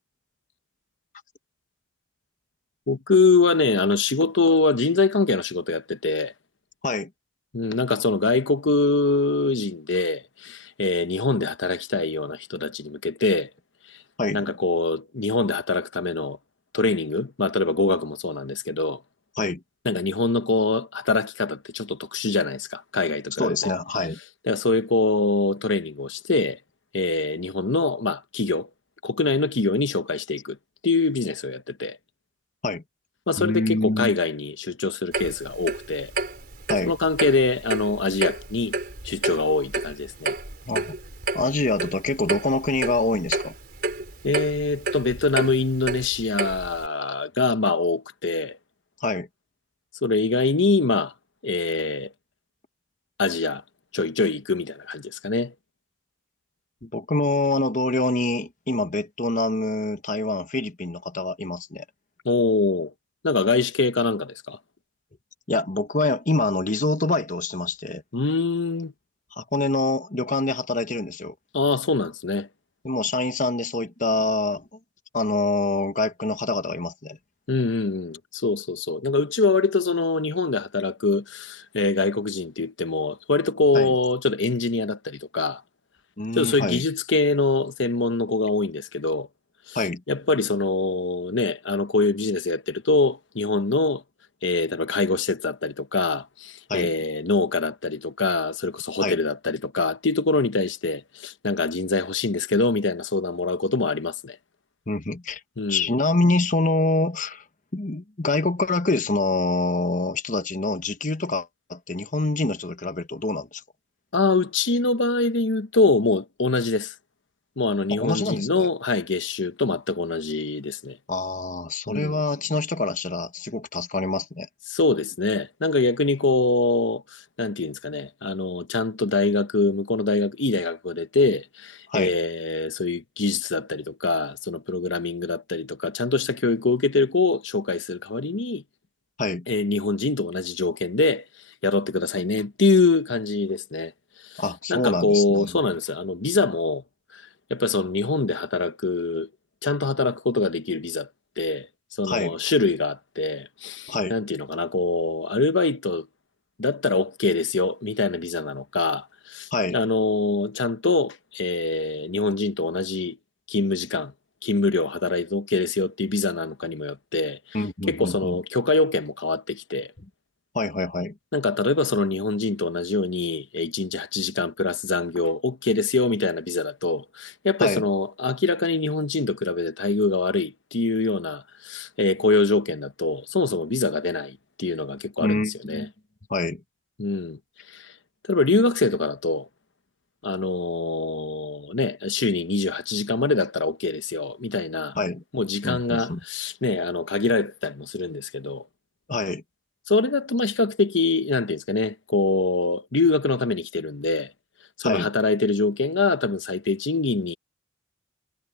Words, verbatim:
僕はね、あの仕事は人材関係の仕事やってて、はい。うんなんかその外国人で、えー日本で働きたいような人たちに向けて、はい。なんかこう、日本で働くためのトレーニング、まあ例えば語学もそうなんですけど、はい。なんか日本のこう、働き方ってちょっと特殊じゃないですか。海外と比そうですね。べて。だかはい。らそういうこう、トレーニングをして、えー日本の、まあ企業、国内の企業に紹介していくっていうビジネスをやってて、はい。うまあそれで結構ーん。海外に出張するケースが多くて、はい。その関係で、あの、アジアに出張が多いって感じですね。あアジアだと結構どこの国が多いんですか？えーっと、ベトナム、インドネシアが、まあ、多くて、はい。それ以外に、まあ、えー、アジア、ちょいちょい行くみたいな感じですかね。僕もあの同僚に今ベトナム、台湾、フィリピンの方がいますね。おー、なんか外資系かなんかですか？いや、僕は今あのリゾートバイトをしてまして、うーん、箱根の旅館で働いてるんですよ。ああ、そうなんですね。もう社員さんでそういった、あのー外国の方々がいますね。うんうんうん、そうそうそう。なんかうちは割とその日本で働く、えー外国人って言っても、割とはい。こう、ちょっとエンジニアだったりとか、ちょっとうーん、はい。そういう技術系の専門の子が多いんですけど、はい。やっぱりそのね、あのこういうビジネスやってると、日本の、えー例えば介護施設だったりとか、はい。えー農家だったりとか、それこそホはい。テルだったりとかっていうところに対して、なんか人材欲しいんですけど、みたいな相談もらうこともありますね。うんふん。うん。ちなみにその、外国から来るその人たちの時給とかって日本人の人と比べるとどうなんですか？ああ、うちの場合で言うと、もう同じです。もうあのあ、同日本じなんですね。人の、はい、月収と全く同じですね。ああ、それうん。はあっちの人からしたらすごく助かりますね。そうですね。なんか逆にこう、なんていうんですかね。あの、ちゃんと大学、向こうの大学、いい大学を出て、はい。えーそういう技術だったりとか、そのプログラミングだったりとか、ちゃんとした教育を受けてる子を紹介する代わりに、はい。えー日本人と同じ条件で雇ってくださいねっていう感じですね。あ、なんかそうなんですこう、そうね。なんですよ。あの、ビザも、やっぱりその日本で働く、ちゃんと働くことができるビザって、そはい。の種類があって、はい。なんていうのかな、こう、アルバイトだったら OK ですよ、みたいなビザなのか、はい。あの、ちゃんと、えー日本人と同じ勤務時間、勤務量働いて OK ですよっていうビザなのかにもよって、うん、うん、結構そうん、うん。の許可要件も変わってきて、はい、はい、はい。なんか例えばその日本人と同じようにえーいちにちはちじかんプラス残業 OK ですよみたいなビザだと、やっぱりはい。その明らかに日本人と比べて待遇が悪いっていうような、えー雇用条件だと、そもそもビザが出ないっていうのが結構あるんでうん。すよね。はい。うん。例えば留学生とかだと、あのーね、週ににじゅうはちじかんまでだったら OK ですよみたいな、はい。もう時うん、うん、う間がん。ね、あの限られてたりもするんですけど、はい。それだと、まあ、比較的、なんていうんですかね、こう、留学のために来てるんで、そのはい。働いてる条件が多分最低賃金に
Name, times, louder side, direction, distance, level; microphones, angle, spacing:
voice 1, 2.9-6.3 7.5-13.5 13.9-14.0 14.3-16.4 16.7-19.0 19.8-23.7 24.4-26.6 26.9-28.7 29.0-30.6 30.8-32.0 33.3-36.1 36.8-38.8 39.0-40.3 44.2-48.6 50.0-51.1 51.4-52.1 53.2-53.6 53.9-55.5 62.2-62.9 63.2-64.6 68.1-68.9 71.5-72.5 77.5-85.6 86.3-89.3 89.7-89.8 90.1-94.0 94.4-104.4 105.6-105.9 114.1-116.9 117.6-121.0 121.9-122.2 124.7-138.6 139.5-141.2 141.6-143.9 144.2-144.4 144.7-146.8 147.1-147.2 147.5-149.3 149.6-151.1 151.4-151.7 152.0-156.1 156.6-163.2 163.5-164.1 164.4-167.6 167.9-169.9 171.3-185.9 187.0-187.4 187.7-187.9 188.3-189.5 190.2-194.9 195.3-198.6 199.9-204.3 204.8-207.3, left 3 dB, 75° left, 0.9 m, -24 dB
voice 2, 14.2-14.5 19.4-19.6 23.4-24.2 32.6-32.8 33.4-34.1 36.7-36.9 40.7-41.0 41.3-43.5 49.0-49.3 56.8-61.8 65.5-68.0 69.3-71.3 72.8-74.6 75.1-77.2 83.7-83.9 86.2-86.8 89.7-90.0 96.7-96.9 99.0-99.2 104.9-105.4 105.7-107.4 107.7-113.6 117.9-118.7 121.1-124.5 131.9-132.1 139.2-139.5 144.4-145.5 152.0-152.3 153.9-154.1 159.5-159.8 167.5-168.4 170.5-171.1 177.6-177.8 185.2-185.9 186.3-186.6 194.9-195.2 195.6-196.2 199.1-199.4 204.8-205.1, left 2 dB, 40° left, 1.0 m, -25 dB
Clock, 35.1-46.9, right 3 dB, 50° right, 4.7 m, -30 dB
head